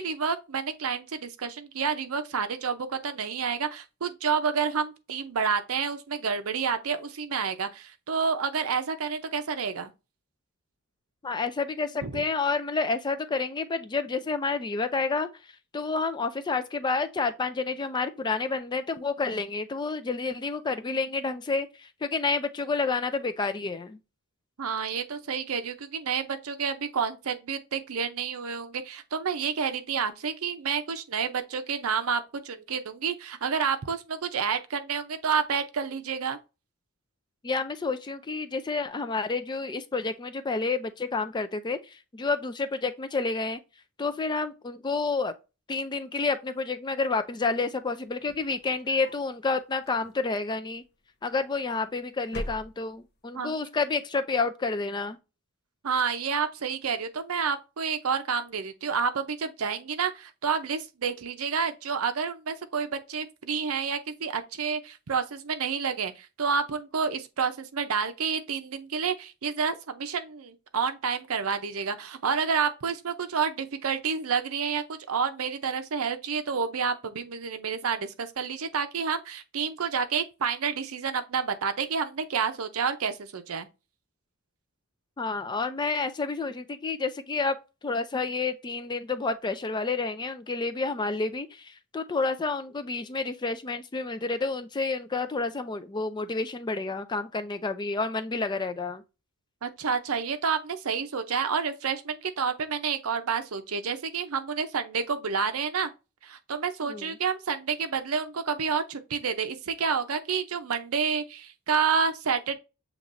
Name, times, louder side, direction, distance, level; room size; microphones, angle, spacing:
voice 1, 0.0-9.9 12.0-12.2 24.6-36.4 53.3-53.5 55.8-83.7 99.6-105.9 106.2-112.6, right 6 dB, 70° right, 0.6 m, -29 dB
voice 2, 11.2-15.3 15.7-24.0 37.4-41.8 42.1-43.6 44.0-45.3 45.7-50.8 51.2-55.2 85.2-87.6 87.8-99.0 106.8-107.2, left 4 dB, 20° left, 0.3 m, -29 dB
sound 1, 48.1-49.3 49.8-50.5 51.4-51.9 52.2-53.2, left 1 dB, 45° left, 0.7 m, -42 dB
7.0 x 3.0 x 2.5 m
head